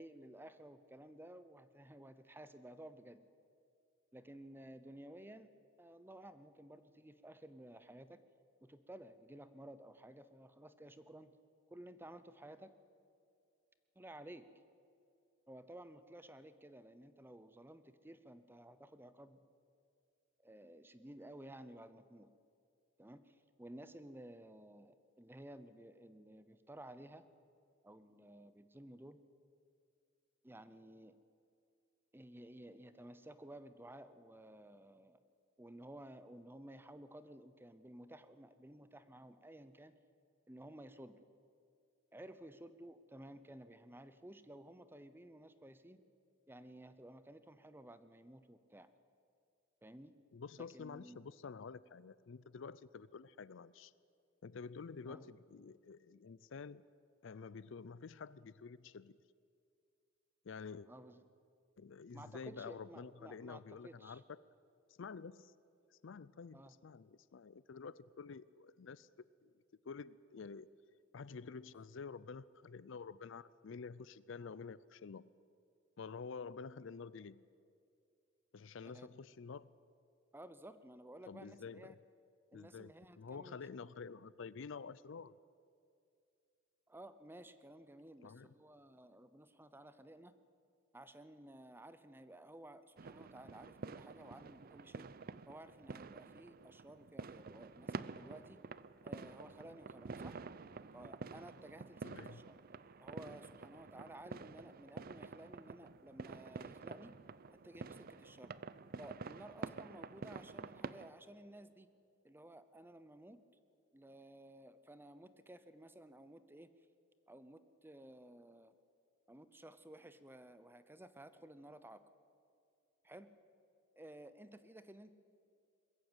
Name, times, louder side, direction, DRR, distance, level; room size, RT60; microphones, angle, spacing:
voice 1, 0.0-3.2 4.1-5.5 5.8-8.2 8.6-11.3 11.7-12.7 14.0-14.5 15.5-19.4 20.4-22.3 23.0-27.3 27.8-29.2 30.4-31.1 32.1-35.2 35.6-40.0 40.5-41.3 42.1-46.0 46.5-48.9 49.8-50.2 50.6-51.2 55.1-55.3 60.9-61.2 62.1-64.2 66.5-66.7 78.9-79.1 80.3-82.0 82.5-83.6 86.9-90.3 90.9-95.1 95.5-98.6 99.0-100.4 100.9-102.6 103.0-107.1 107.6-108.5 109.0-111.9 112.2-113.4 113.9-116.7 117.3-118.7 119.3-122.0 123.0-123.3 124.0-125.1, right 1 dB, 10° right, 13 dB, 0.7 m, -55 dB
voice 2, 50.3-53.9 54.4-56.8 57.2-59.2 60.4-60.9 61.8-64.4 65.0-65.5 65.9-69.1 69.4-69.5 69.8-70.7 71.1-75.3 76.0-77.4 78.5-79.7 81.3-82.0 82.5-85.3 88.2-88.5 102.0-102.4, left 5 dB, 65° left, 19 dB, 0.5 m, -49 dB
sound 1, 93.0-111.1, right 4 dB, 45° right, 0.5 m, -49 dB
21.5 x 14.0 x 9.0 m, 2.4 s
head